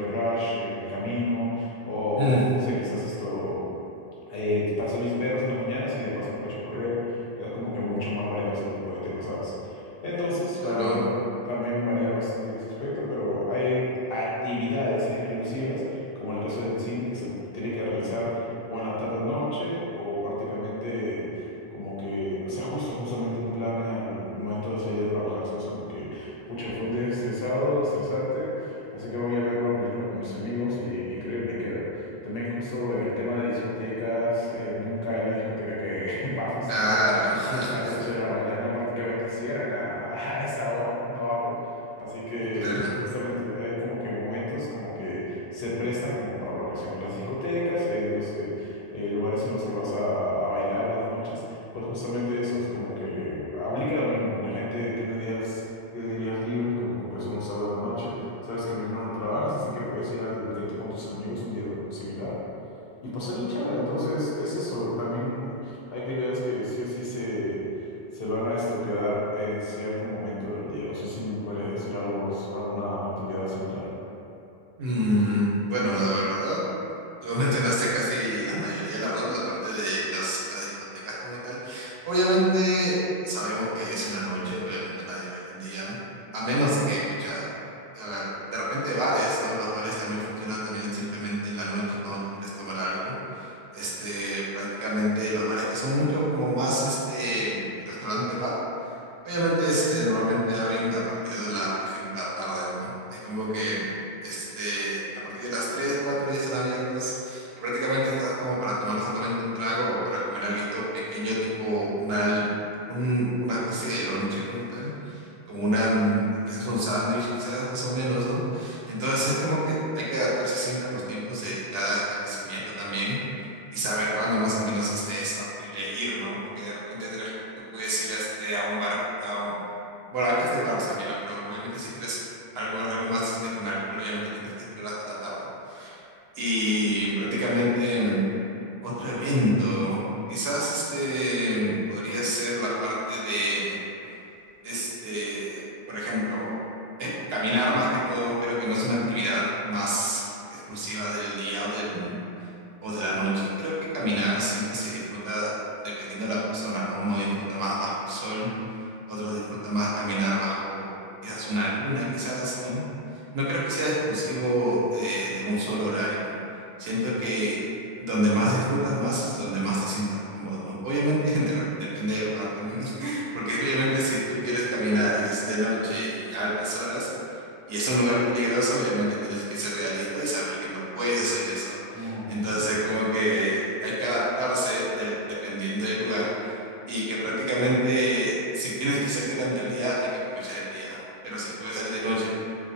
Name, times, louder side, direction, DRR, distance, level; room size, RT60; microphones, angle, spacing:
voice 1, 0.0-3.6 4.3-11.0 11.5-37.0 37.7-55.6 55.9-62.4 63.0-67.7 68.1-73.9 181.9-182.9, left 1 dB, 65° left, -7 dB, 0.7 m, -29 dB
voice 2, 2.2-2.5 10.6-11.0 36.7-38.0 42.6-42.9 74.8-76.6 77.2-83.0 83.2-86.0 86.3-87.5 87.9-98.5 99.2-103.8 104.2-112.5 112.9-115.2 115.5-123.2 123.7-127.3 127.7-129.5 130.1-132.2 132.5-136.0 136.4-138.2 138.8-140.0 140.3-143.8 144.6-146.5 147.0-150.2 150.5-152.2 152.8-155.5 155.8-158.5 159.1-160.9 161.2-162.8 163.3-166.3 166.8-167.6 168.0-177.4 177.7-186.6 186.9-191.0 191.2-192.3, equal, 65° right, -6 dB, 0.8 m, -27 dB
2.4 x 2.1 x 2.6 m, 2.8 s
omnidirectional pair, 1.2 m